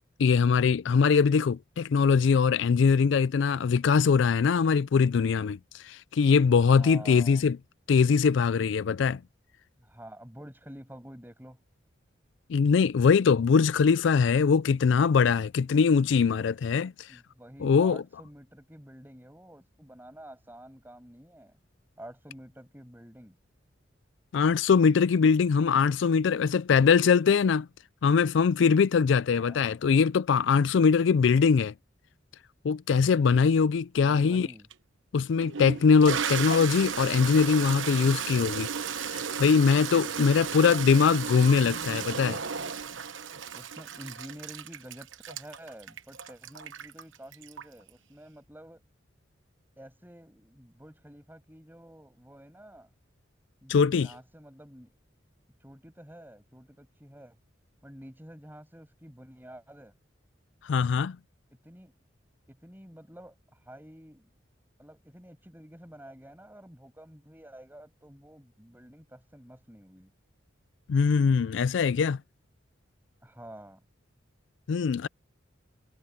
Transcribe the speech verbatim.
ये हमारी हमारी अभी देखो, टेक्नोलॉजी और इंजीनियरिंग का इतना विकास हो रहा है ना हमारी पूरी दुनिया में, कि ये बहुत ही तेजी हाँ। से तेजी से भाग रही है, पता है। हाँ, अब बुर्ज खलीफा को ही देख लो। नहीं, वही तो बुर्ज खलीफा है, वो कितना बड़ा है, कितनी ऊंची इमारत है वही वो। आठ सौ मीटर की बिल्डिंग है वो, उसको बनाना आसान काम नहीं है। आठ सौ मीटर की बिल्डिंग। आठ सौ मीटर की बिल्डिंग, हम आठ सौ मीटर वैसे पैदल चलते हैं ना, हमें हम फिर भी थक जाते हैं, पता है। हाँ। तो ये तो आठ सौ मीटर की बिल्डिंग है, वो कैसे बनाई होगी, क्या ही वही। उसमें टेक्नोलॉजी टेक्नोलॉजी और इंजीनियरिंग वहां पे यूज की होगी। भाई मैं तो, मेरा पूरा दिमाग घूमने लगता है, पता है। उसमें इंजीनियरिंग की गजब तो है, बट टेक्नोलॉजी का भी काफ़ी यूज़ है उसमें, मतलब ऐसे बुर्ज खलीफा की जो वो है ना, चोटी। जहाँ से मतलब चोटी तो है, चोटी तो अच्छी है, पर नीचे से जहाँ से उसकी बुनियाद है, हाँ हाँ। इतनी इतनी मतलब हाई, मतलब इतनी अच्छी तरीके से बनाया गया है ना, अगर भूकंप भी आएगा तो वो बिल्डिंग तस से मस नहीं हुई। हम्म, ऐसा है क्या। हाँ। हम्म।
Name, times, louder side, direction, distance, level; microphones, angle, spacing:
voice 1, 0.2-7.6 7.9-9.2 12.5-16.9 17.6-18.0 24.3-27.7 28.0-31.7 32.6-34.5 35.1-38.7 39.0-42.4 53.7-54.1 60.6-61.2 70.9-72.2 74.7-75.1, left 5 dB, 70° left, 0.4 m, -22 dB
voice 2, 6.6-7.4 9.8-11.6 16.6-16.7 17.1-21.5 22.0-23.4 29.4-29.6 34.0-34.7 43.5-48.8 49.8-52.9 53.6-55.0 55.6-57.4 57.8-59.9 61.6-62.0 62.5-64.3 64.8-70.1 73.2-73.8, right 1 dB, 10° right, 7.0 m, -49 dB
Toilet flush, 34.7-34.8 35.4-47.9, right 7 dB, 85° right, 1.1 m, -34 dB
head